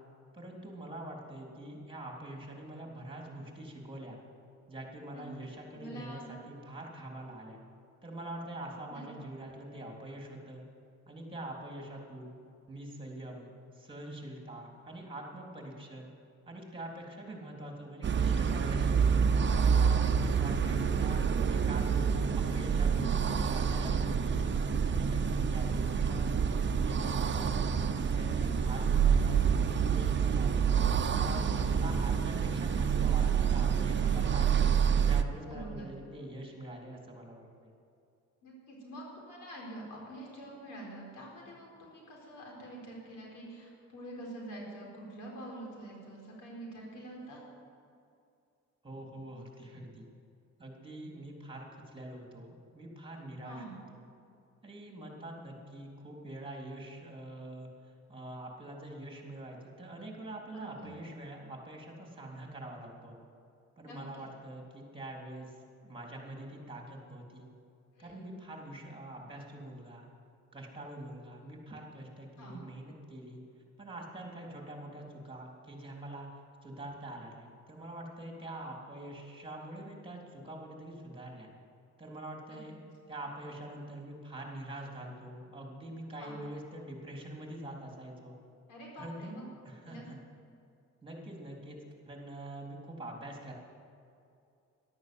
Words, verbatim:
परंतु मला वाटतंय, की ह्या अपयशाने मला बऱ्याच गोष्टी शिकवल्या, ज्या की मला हं, यशाकडे मला नेण्यासाठी फार कामाला आल्या. तर मला वाटतंय असा माझ्या नक्की. जीवनातलं ते अपयश होतं आणि त्या अपयशातून मी संयम, सहनशीलता आणि आत्मपरीक्षण आणि त्यापेक्षा बी महत्त्वाचं म्हणजे कष्ट घेतले. आणि मला खरंच वाटतंय त्या एका अपयशातून मी अशा शिकलो, की त्या यशातून मी कसा म्हणजे आज म्हणतात ना, की यश मिळालं. मला वाटतंय मला आपल्यापेक्षा जास्त वाटायला अपयशाचा फायदा. त्यामुळेच मला हो, कुठेतरी ते यश मिळाले असं मला वाटतंय. नक्कीच. मग तुम्हाला य अपयश जेव्हा मिळालं, त्यामध्ये मग तुम्ही कसं आता विचार केला, की पुढे कसं जायचं, कुठलं पाऊल उचलायचं, असं काही विचार केला होता? हो, हो. अगदी, अगदी. अगदी मी फार खचलेलो होतो. मी फार निराश हां. होतो. आणि म्हणतात ना, की खूप वेळा यश अ, अ, आपल्याला जर यश मिळवायचं तर अनेक वेळा आपल्याला बरोबर. अपयश वेळा अपयशाचा सामना करावा लागतो. पण मला नक्कीच. वाटतं, की त्यावेळेस माझ्यामध्ये ती ताकद नव्हती. कारण मी फार विश अ, अभ्यासू मुलगा, कष्टाळू मुलगा. मी फार कष्ट केली, हां. मेहनत केली. पण असत्यानं काही छोट्या-मोठ्या चुका, की ज्या मला सुधारता आल्या नाहीत. तर मला वाटतंय त्या अपयशामुळे मी त्या चुका कुठेतरी सुधारल्या. तर मला वाटतंय नक्कीच. त्या अपयशानंतर मी फार निराश झालतो. अगदी मी काही हां. वेळेस तर डिप्रेशनमध्ये जात असायचो. अरे बापरे! परंतु मग काय केलं? नक्कीच, नक्कीच. कारण अ, मी खूप अभ्यास केला.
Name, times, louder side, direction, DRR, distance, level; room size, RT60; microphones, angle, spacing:
voice 1, 0.3-4.2 4.7-7.6 8.0-10.6 11.1-12.3 12.7-16.1 16.5-19.2 19.6-21.2 21.5-21.8 22.3-27.5 27.9-30.7 31.1-34.6 34.9-37.7 48.8-50.1 50.6-54.0 54.6-63.2 63.8-65.6 65.8-67.5 68.0-70.1 70.5-73.4 73.8-76.3 76.6-81.5 82.0-82.8 83.1-88.4 88.9-89.4 89.7-90.2 91.0-91.8 92.1-93.5, right 1 dB, 15° right, 0 dB, 3.6 m, -44 dB
voice 2, 5.7-6.3 8.9-9.0 19.4-19.9 22.9-23.2 28.3-28.5 35.5-35.9 38.4-47.4 53.4-53.8 60.5-61.0 63.8-64.3 68.0-68.4 72.4-72.7 86.2-86.4 88.7-89.4 89.8-90.1, right 1 dB, 90° left, -2 dB, 4.5 m, -46 dB
sound 1, 18.0-35.2, right 6 dB, 40° right, 0.9 m, -27 dB
13.5 x 12.0 x 7.8 m, 2.5 s
cardioid pair, 90°, 30 cm